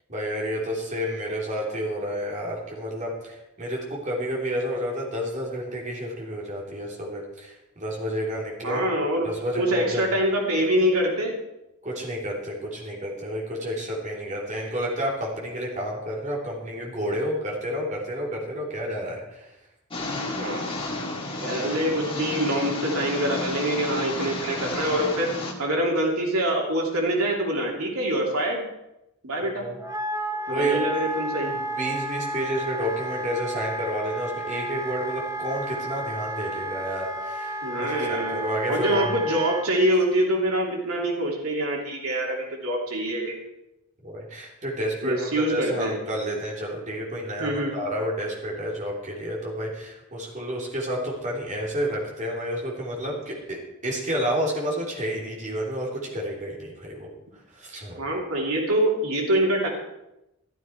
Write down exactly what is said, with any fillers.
भाई यार ये तो सेम मेरे साथ ही हो रहा है यार कि मतलब मेरे को कभी कभी ऐसा हो जाता है, दस दस घंटे की शिफ्ट भी हो जाती है। सुबह दस बजे का निकले, हाँ, और दस बजे कुछ पहुंच एक्स्ट्रा जाए। टाइम का पे भी नहीं करते। कुछ नहीं करते, कुछ नहीं करते भाई, कुछ एक्स्ट्रा पे नहीं करते। इनको लगता है आप कंपनी के लिए काम कर रहे हो, आप कंपनी के घोड़े हो, करते रहो करते रहो करते रहो, क्या जा रहा है। पहले कुछ भी नॉर्म से साइन करा लेंगे कि हाँ इतने इतने करना है, और फिर अगर हम गलती से अपोज करने जाए तो बोला ठीक है, यू आर फायर्ड, बाय बेटा, हमें वही नहीं लग रहा तुम सही। बीस बीस पेजेस के डॉक्यूमेंट ऐसे साइन करवा लेते हैं, उसमें एक एक वर्ड, मतलब कौन कितना ध्यान दे लेगा यार। हाँ ऐसे साइन यार, करवा के और फिर जब वो, आपको जॉब चाहिए होती है तो फिर आप इतना नहीं सोचते कि हाँ ठीक है यार अभी तो जॉब चाहिए, वो है जो डेस्परेट मिस होता है, यूज जैसे करते हम हैं। कर लेते हैं, चलो ठीक है कोई नया हम्म बंदा आ रहा है, वो डेस्परेट है जॉब के लिए, तो भाई उसको उसके साथ तो पता नहीं ऐसे रखते हैं भाई उसको कि मतलब कि इ- इसके अलावा उसके पास कुछ है ही नहीं जीवन में, और कुछ करेगा ही नहीं भाई वो। हाँ, ये तो ये तो इनका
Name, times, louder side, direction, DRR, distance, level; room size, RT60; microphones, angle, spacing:
voice 1, 0.1-8.8 9.2-10.1 11.8-19.5 29.6-29.8 30.5-31.0 31.4-39.1 44.0-57.1 57.5-58.0, equal, 35° right, -3 dB, 3.3 m, -30 dB
voice 2, 8.6-9.3 9.6-11.3 20.4-20.7 21.4-25.3 25.6-28.6 29.2-29.7 30.5-31.5 37.6-38.4 38.7-43.4 45.0-46.0 47.4-47.7 58.0-59.7, right 1 dB, 85° right, -1 dB, 2.9 m, -25 dB
sound 1, 19.9-25.5, left 2 dB, 25° left, 1.9 m, -32 dB
Wind instrument woodwind instrument, 29.8-39.7, right 1 dB, 15° right, 0.9 m, -32 dB
14.0 x 12.5 x 4.7 m, 0.89 s
head